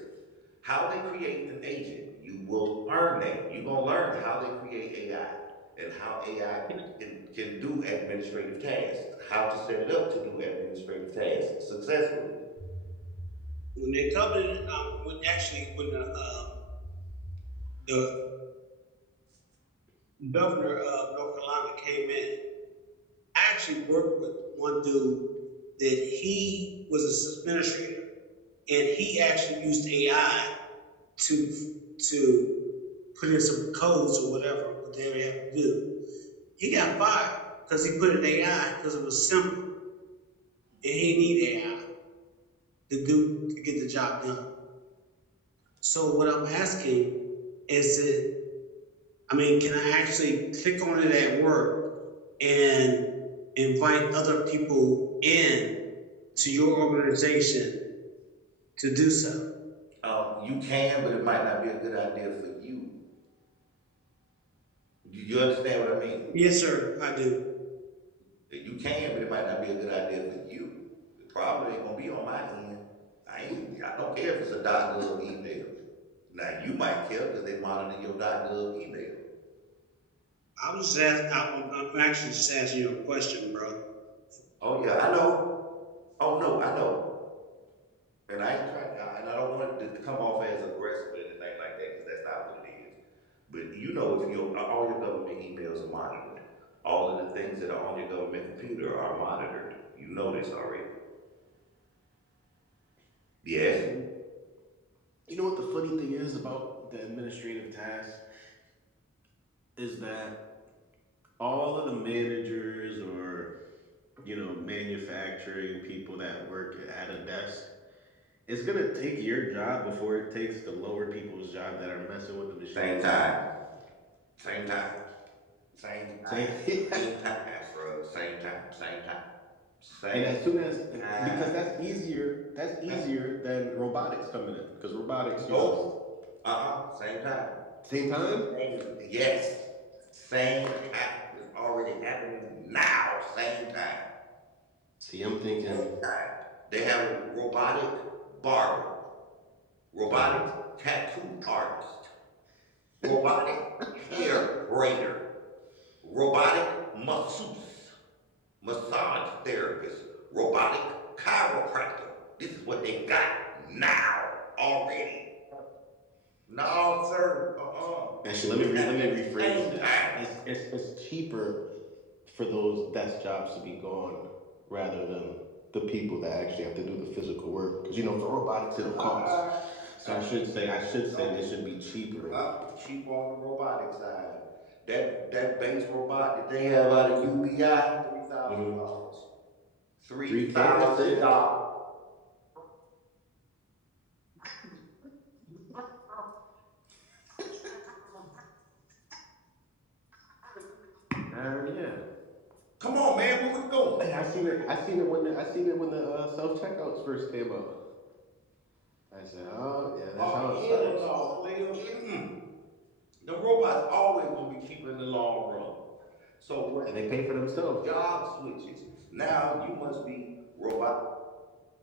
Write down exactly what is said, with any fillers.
How they create an agent, you will learn that. You're gonna learn how they create A I and how A I can, can do administrative tasks, how to set it up to do administrative tasks successfully. When they come in, um, when actually when the uh, the governor of North Carolina came in, I actually worked with one dude that he was a administrator, and he actually used A I to to put in some codes or whatever what they have to do. He got fired because he put in A I because it was simple, and he need A I to do to get the job done. So what I'm asking is that, I mean, can I actually click on it at work and invite other people in to your organization to do so? Um, you can, but it might not be a good idea for you. You understand what I mean? Yes, sir, I do. You can, but it might not be a good idea for you. The problem ain't gonna be on my end. I ain't, I don't care if it's a .gov email. Now, you might care because they monitor your .gov email. I was just asking, I'm actually just asking you a question, bro. Oh, yeah, I know. Oh, no, I know. And I ain't trying, and I don't want it to come off as aggressive or anything like that, because that's not what it is. But you know, if your all your government emails are monitored, all of the things that are on your government computer are monitored. You know this already. Yes. You know what the funny thing is about the administrative tasks is that all of the managers or, you know, manufacturing people that work at a desk, it's gonna take your job before it takes the lower people's job that are messing with the machine. Same time. Same time. Same time. Same time, bro. Same time. Same time. Same and as soon as, time. Because that's easier, that's easier than robotics coming in. Because robotics, you know. Uh-uh. Same time. Same time? Yes. Same time. It's already happening now. Same time. See, I'm thinking. Same time. They have a robotic barber, robotic tattoo artist, robotic hair braider, robotic masseuse, massage therapist, robotic chiropractor. This is what they got now already. No, sir. Uh-uh. Actually, let me let me rephrase that. It's, it's, it's cheaper for those desk jobs to be gone rather than the people that actually have to do the physical work. Because, you know, for robotics, it'll cost. So I should say, I should say it should be cheaper. Uh, cheap on the robotic side. That that base robot that they have out of U B I, three thousand dollars. Three thousand dollars. Uh, yeah. Come on, man, where we going? Hey, I seen it. I seen it when the, I seen it when the uh, self checkouts first came out. I said, oh yeah, that's oh, how it starts. Oh, mm-hmm. The robots always gonna be cheaper in the long run. So what? And they pay for themselves. Job switches. Now you must be robot.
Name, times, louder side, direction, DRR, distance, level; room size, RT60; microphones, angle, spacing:
voice 1, 0.6-5.3 5.8-6.6 7.0-12.3 40.7-40.8 60.0-62.9 65.0-66.2 68.5-70.7 71.2-72.8 73.3-75.7 76.3-79.2 84.6-85.4 86.2-86.9 88.3-92.9 93.5-96.3 96.8-99.7 100.0-100.8 103.4-103.8 122.7-123.4 124.4-125.0 125.8-126.5 126.9-127.2 127.5-129.2 129.8-130.3 131.0-131.5 132.9-133.0 135.5-135.7 136.4-137.5 138.5-139.6 140.1-144.0 145.7-146.3 146.7-147.9 148.3-148.9 149.9-150.4 150.8-151.7 153.0-153.5 154.0-154.4 154.7-155.2 156.0-156.6 156.9-158.0 158.6-160.0 160.3-160.8 161.2-162.1 162.4-163.3 163.5-164.3 164.6-165.2 166.5-168.1 168.7-169.1 169.4-170.3 178.9-179.5 180.0-180.2 181.1-181.3 182.3-182.5 182.8-184.4 184.8-189.0 190.0-191.5 202.8-204.0 210.2-212.2 213.2-215.7 216.4-216.9 217.8-218.8 219.1-220.3 220.6-220.9, right 2 dB, 50° right, -1 dB, 0.7 m, -30 dB
sound 1, 12.6-17.8, equal, 30° left, 1.5 m, -41 dB
voice 2, 13.8-16.5 17.9-18.1 20.2-22.3 23.3-24.3 24.5-25.2 25.8-28.0 28.7-30.5 31.2-31.6 32.0-32.4 33.2-35.8 36.6-37.3 37.7-39.4 40.8-41.8 42.9-43.2 43.6-44.4 45.8-47.1 47.7-48.2 49.3-51.7 52.4-53.0 53.6-55.7 56.4-57.7 58.8-59.4 66.3-67.4 80.6-83.7, right 3 dB, 90° right, 3 dB, 0.4 m, -26 dB
voice 3, 56.3-57.0 73.5-73.8 97.4-97.8 103.8-104.0 105.3-106.6 106.9-108.5 109.8-110.3 111.4-113.5 114.2-117.7 118.5-123.1 126.3-127.1 130.1-135.7 137.8-138.5 140.6-140.9 145.0-145.9 150.1-150.4 151.4-151.5 154.1-154.4 155.8-155.9 165.5-165.6 166.6-166.8 168.2-169.8 170.2-171.6 172.3-174.2 174.7-175.3 175.7-182.4 188.5-188.8 190.3-191.2 192.6-192.7 194.4-194.8 195.5-195.8 196.1-196.2 196.9-198.4 199.1-199.2 200.4-200.8 201.3-202.0 204.0-207.7 209.1-211.1 211.7-212.0 216.9-217.8 219.8-219.9, equal, 10° right, -1 dB, 0.3 m, -33 dB
3.9 x 3.4 x 2.2 m, 1.4 s
head